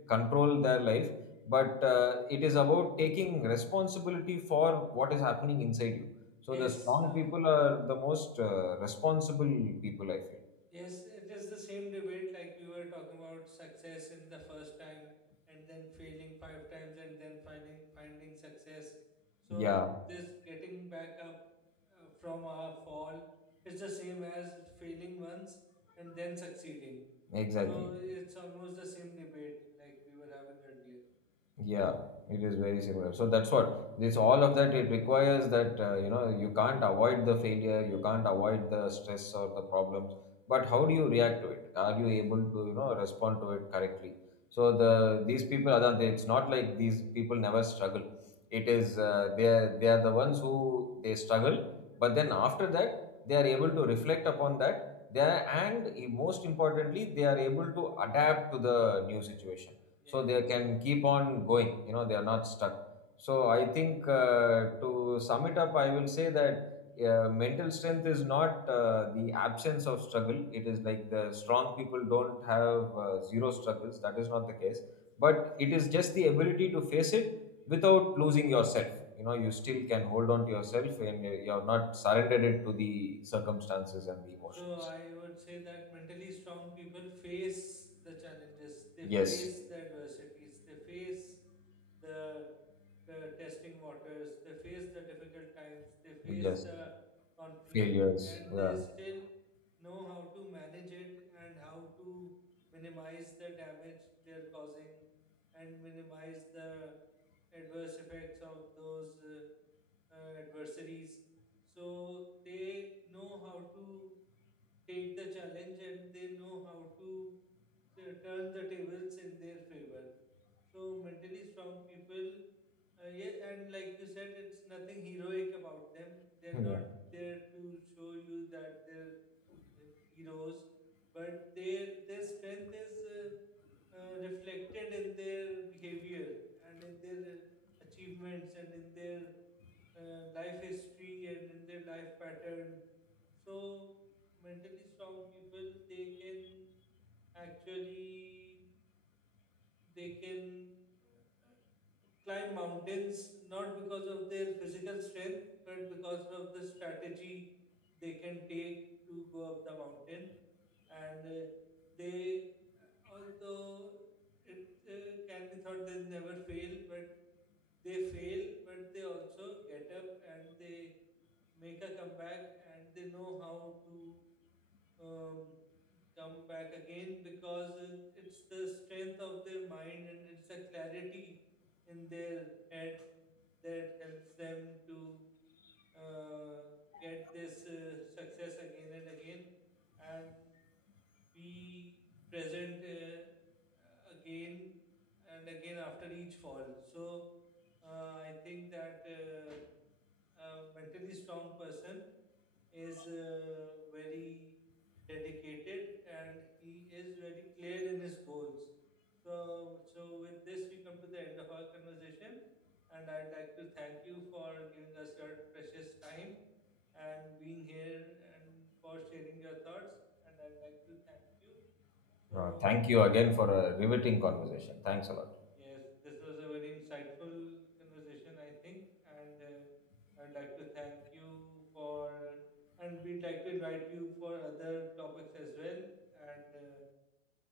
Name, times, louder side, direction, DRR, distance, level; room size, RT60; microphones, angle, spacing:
voice 1, 0.1-1.1 1.5-6.1 6.5-10.2 19.5-19.9 27.3-27.9 31.6-40.1 40.5-44.1 44.5-48.1 48.5-51.6 52.0-53.0 53.2-54.8 55.1-59.7 60.1-62.8 63.2-66.6 67.0-74.8 75.2-77.3 77.7-78.9 79.2-84.6 89.0-89.4 96.3-96.6 97.7-98.8 126.5-126.8 186.9-187.0 222.3-225.3, left 6 dB, 90° left, 11 dB, 1.2 m, -30 dB
voice 2, 6.5-7.3 10.7-15.1 15.5-19.0 19.5-19.8 20.1-21.5 21.9-23.3 23.6-25.6 26.0-27.1 27.6-31.0 42.0-42.3 60.0-60.3 67.9-68.0 84.5-91.4 92.0-92.6 93.1-97.0 97.4-99.3 99.8-102.3 102.7-105.0 105.5-107.0 107.5-109.5 110.1-111.2 111.8-114.1 114.9-117.3 118.0-120.1 120.7-122.5 123.0-126.9 127.1-129.2 129.7-130.7 131.1-133.4 133.9-137.4 137.9-139.4 139.9-142.8 143.5-144.0 144.4-146.7 147.3-148.6 150.0-150.7 151.0-151.5 152.2-157.5 158.0-160.3 160.9-164.0 164.4-167.1 167.8-171.0 171.5-174.2 175.0-175.6 176.2-181.4 181.9-183.1 183.6-185.3 185.9-189.5 190.0-190.5 191.3-192.0 192.3-193.3 193.8-194.8 195.2-197.4 197.8-199.7 200.3-202.0 202.7-204.5 205.1-208.7 209.2-212.4 212.9-216.4 216.9-220.0 220.2-221.6 222.3-222.7 225.5-229.7 230.2-232.5 232.8-236.8, equal, ahead, -2 dB, 2.7 m, -47 dB
11.0 x 8.9 x 5.2 m, 0.94 s
hypercardioid pair, 125°, 38 cm